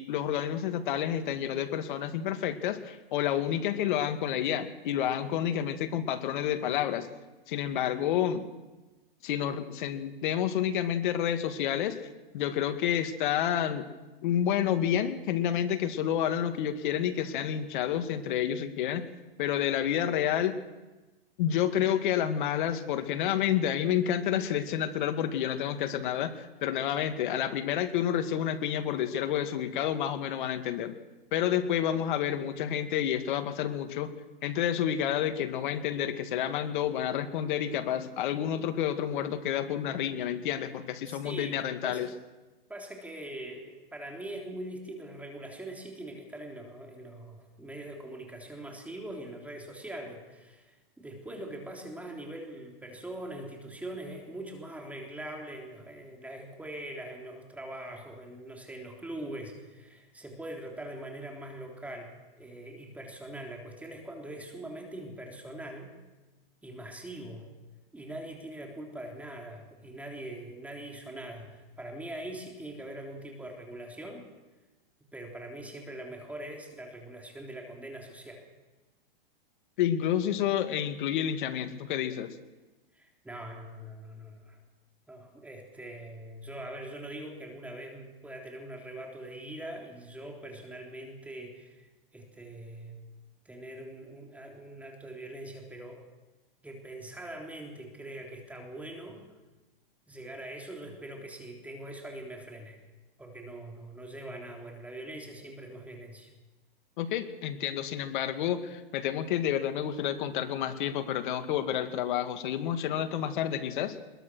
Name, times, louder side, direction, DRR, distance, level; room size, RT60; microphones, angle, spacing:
voice 1, 0.0-7.1 7.5-8.5 9.2-12.0 12.3-13.8 14.2-19.0 19.4-20.5 21.4-31.0 31.3-34.1 34.4-42.1 79.8-82.4 107.0-113.9, left 10 dB, 55° left, 8 dB, 2.4 m, -29 dB
voice 2, 41.1-42.1 42.7-65.9 66.6-67.5 67.9-74.3 75.1-78.4 82.9-84.6 85.1-93.0 93.5-96.1 96.6-99.3 100.1-102.8 103.2-106.3, right 1 dB, 5° right, 1 dB, 3.6 m, -42 dB
22.0 x 21.5 x 6.4 m, 1.1 s
hypercardioid pair, 140°, 30 cm